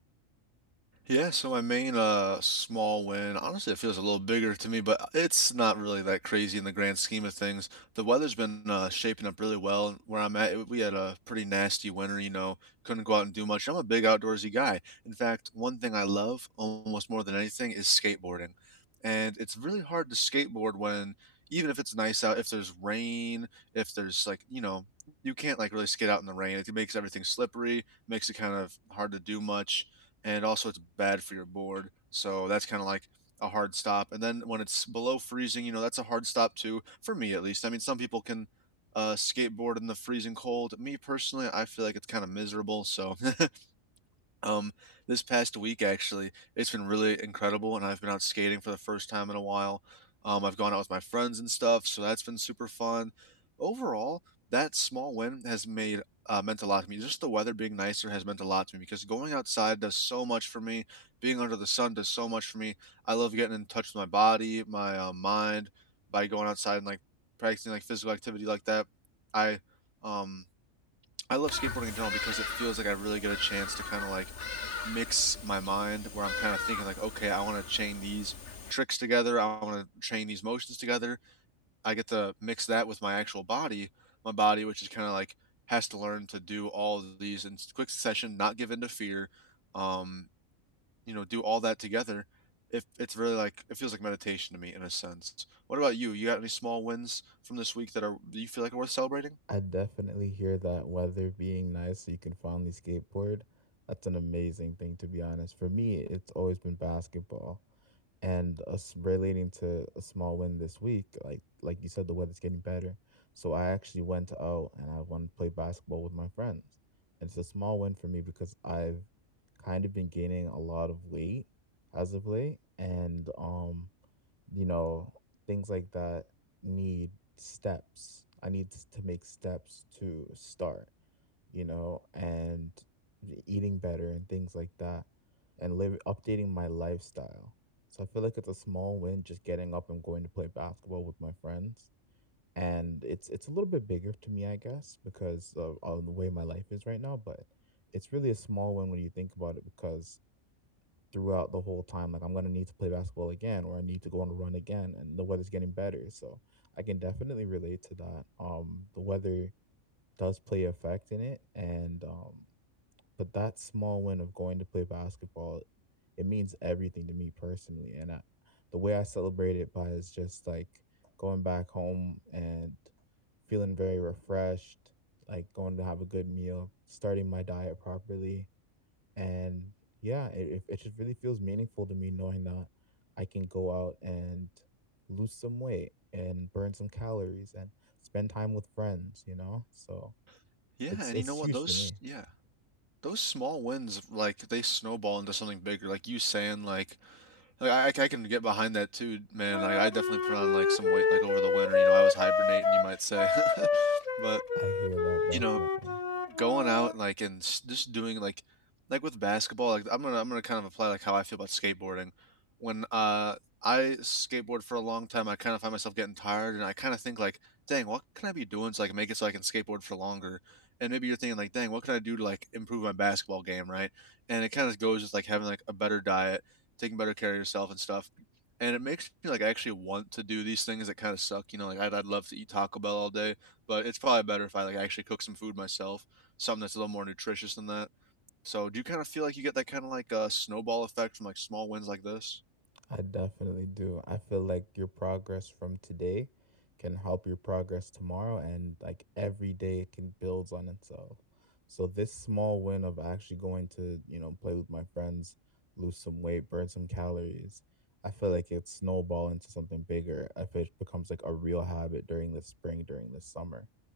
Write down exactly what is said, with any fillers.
Yeah, so my main uh small win, honestly, it feels a little bigger to me, but it's not really that crazy in the grand scheme of things. The weather's been uh, shaping up really well where I'm at. It- We had a pretty nasty winter, you know, couldn't go out and do much. I'm a big outdoorsy guy. In fact, one thing I love almost more than anything is skateboarding. And it's really hard to skateboard when even if it's nice out, if there's rain, if there's like, you know, you can't like really skate out in the rain. It makes everything slippery, makes it kind of hard to do much, and also it's bad for your board. So that's kind of like a hard stop. And then when it's below freezing, you know, that's a hard stop too, for me at least. I mean, some people can uh, skateboard in the freezing cold. Me personally, I feel like it's kind of miserable. So um, this past week, actually, it's been really incredible, and I've been out skating for the first time in a while. Um, I've gone out with my friends and stuff, so that's been super fun. Overall, that small win has made uh, meant a lot to me. Just the weather being nicer has meant a lot to me because going outside does so much for me. Being under the sun does so much for me. I love getting in touch with my body, my uh, mind by going outside and like practicing like physical activity like that. I um I love skateboarding in general because it feels like I really get a chance to kind of like mix my mind where I'm kind of thinking like, okay, I want to chain these tricks together. I want to chain these motions together. I get to mix that with my actual body, my body, which is kind of like has to learn to do all of these in quick succession, not give in to fear. Um, you know, do all that together. If it's really like it feels like meditation to me in a sense. What about you? You got any small wins from this week that are that you feel like are worth celebrating? I definitely hear that weather being nice so you can finally skateboard. That's an amazing thing, to be honest. For me, it's always been basketball. And us relating to a small win this week, like like you said, the weather's getting better. So I actually went out and I went to play basketball with my friends. And it's a small win for me because I've kind of been gaining a lot of weight as of late, and um, you know, things like that need steps. I need to make steps to start, you know, and eating better and things like that, and live updating my lifestyle. So I feel like it's a small win just getting up and going to play basketball with my friends. And it's it's a little bit bigger to me, I guess, because of, of the way my life is right now, but it's really a small win when you think about it because throughout the whole time, like I'm gonna need to play basketball again or I need to go on a run again and the weather's getting better. So I can definitely relate to that. Um the weather does play effect in it, and um but that small win of going to play basketball, it means everything to me personally. And I, the way I celebrate it by is just like going back home and feeling very refreshed, like going to have a good meal, starting my diet properly. And yeah, it, it it just really feels meaningful to me knowing that I can go out and lose some weight and burn some calories and spend time with friends, you know? So Yeah, it's and you it's know what? huge to Those me. yeah. Those small wins, like, they snowball into something bigger, like you saying, like like, I I can get behind that too, man, like, I definitely put on, like, some weight, like, over the winter, you know, I was hibernating, you might say. But, I hear that you know, definitely. going out, like, and s just doing, like like, with basketball, like, I'm gonna I'm gonna kind of apply, like, how I feel about skateboarding. When, uh, I skateboard for a long time, I kinda find myself getting tired, and I kinda think, like, "Dang, what can I be doing so I can make it so I can skateboard for longer?" And maybe you're thinking, like, "Dang, what can I do to, like, improve my basketball game," right? And it kinda goes with, like, having, like, a better diet, taking better care of yourself and stuff. And it makes me, like, actually want to do these things that kinda suck, you know, like, I'd I'd love to eat Taco Bell all day, but it's probably better if I, like, actually cook some food myself, something that's a little more nutritious than that. So, do you kinda feel like you get that kinda, like, uh, snowball effect from, like, small wins like this? I definitely do. I feel like your progress from today can help your progress tomorrow, and like every day it can build on itself. So this small win of actually going to, you know, play with my friends, lose some weight, burn some calories, I feel like it snowball into something bigger if it becomes like a real habit during the spring, during the summer.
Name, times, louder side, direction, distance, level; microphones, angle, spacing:
voice 1, 1.1-24.8 25.2-27.8 28.1-33.0 33.4-38.5 38.9-43.6 44.4-53.3 53.6-54.2 54.5-65.7 66.1-67.0 67.4-68.8 69.3-69.6 70.0-70.4 71.3-74.3 74.8-81.3 81.8-83.9 84.2-85.3 85.7-89.3 89.7-90.3 91.1-92.2 92.7-95.3 95.7-99.4 190.8-192.3 193.0-204.4 205.3-205.6 206.4-208.3 208.9-212.1 212.6-217.3 217.7-226.4 226.8-228.1 228.6-236.0 236.4-237.9 238.4-242.4, right 3 dB, 75° right, 3.9 m, -32 dB
Bird vocalization bird call bird song, 71.5-78.7, left 5 dB, 60° left, 2.1 m, -38 dB
voice 2, 99.5-103.4 103.9-107.6 108.2-116.6 117.2-119.0 119.6-121.4 121.9-123.9 124.5-125.1 125.5-126.3 126.6-127.1 127.4-130.8 131.5-132.7 133.2-135.0 135.6-137.5 137.9-141.9 142.6-147.4 147.9-150.2 151.1-156.4 156.8-159.5 160.2-162.5 163.2-165.6 166.2-168.2 168.5-170.7 171.2-172.8 173.5-174.7 175.3-178.4 179.2-179.7 180.0-182.7 183.2-184.5 185.1-187.7 188.1-190.1 190.9-191.9 204.6-205.7 242.9-246.3 246.8-251.1 251.7-255.3 255.8-257.6 258.0-263.7, right 1 dB, 30° right, 7.8 m, -35 dB
Wind instrument woodwind instrument, 199.5-206.9, left 5 dB, 35° left, 0.8 m, -27 dB
omnidirectional pair, 1.4 m